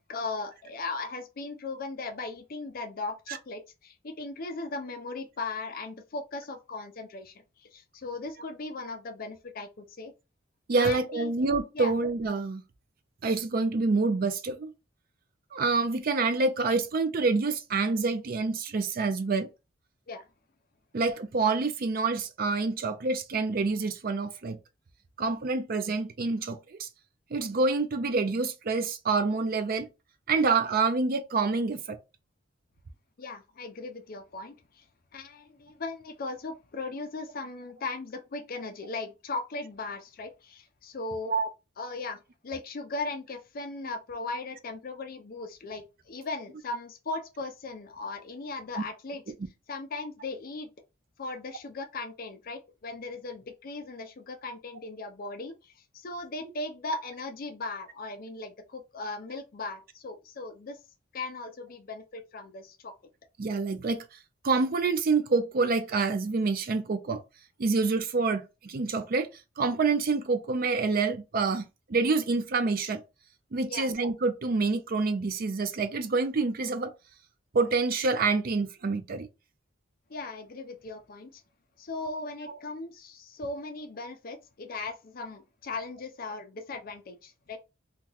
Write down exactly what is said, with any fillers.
uh, has been proven that by eating the dark chocolates, it increases the memory power and the focus of concentration. So this could be one of the benefit I could say. Yeah, like And as you yeah, told, uh, it's going to be mood buster. Uh, we can add like uh, it's going to reduce anxiety and stress as well. yeah, Like polyphenols uh, in chocolates can reduce, it's one of like component present in chocolates. It's going to be reduce stress hormone level and uh, having a calming effect. yeah, I agree with your point. And even it also produces sometimes the quick energy, like chocolate bars, right? So, uh, yeah, like sugar and caffeine uh, provide a temporary boost. Like even some sports person or any other athletes, sometimes they eat for the sugar content, right? When there is a decrease in the sugar content in their body, so they take the energy bar, or I mean like the cook uh, milk bar. So, so this can also be benefit from this chocolate. Yeah, like like components in cocoa, like as we mentioned, cocoa is used for making chocolate. Components in cocoa may help uh, reduce inflammation, which Yeah, is linked to many chronic diseases. Like it's going to increase our potential anti-inflammatory. yeah, I agree with your points. So when it comes so many benefits, it has some challenges or disadvantage, right?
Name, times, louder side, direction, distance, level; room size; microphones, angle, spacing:
voice 1, 0.0-10.1 10.7-11.3 11.7-11.9 20.1-20.2 33.2-34.8 35.1-41.3 41.8-49.2 49.7-50.7 51.2-60.8 61.1-62.9 73.7-73.9 80.1-81.4 81.8-87.6, left 3 dB, 50° left, 0.5 m, -38 dB
voice 2, 10.7-12.6 13.2-14.7 15.5-19.5 20.9-24.6 25.2-26.9 27.3-29.9 30.3-32.0 41.3-41.5 63.4-64.0 64.4-67.2 67.6-69.3 69.6-71.6 71.9-73.0 73.5-76.9 77.5-79.3, right 4 dB, 50° right, 0.5 m, -27 dB
2.9 x 2.3 x 3.8 m
head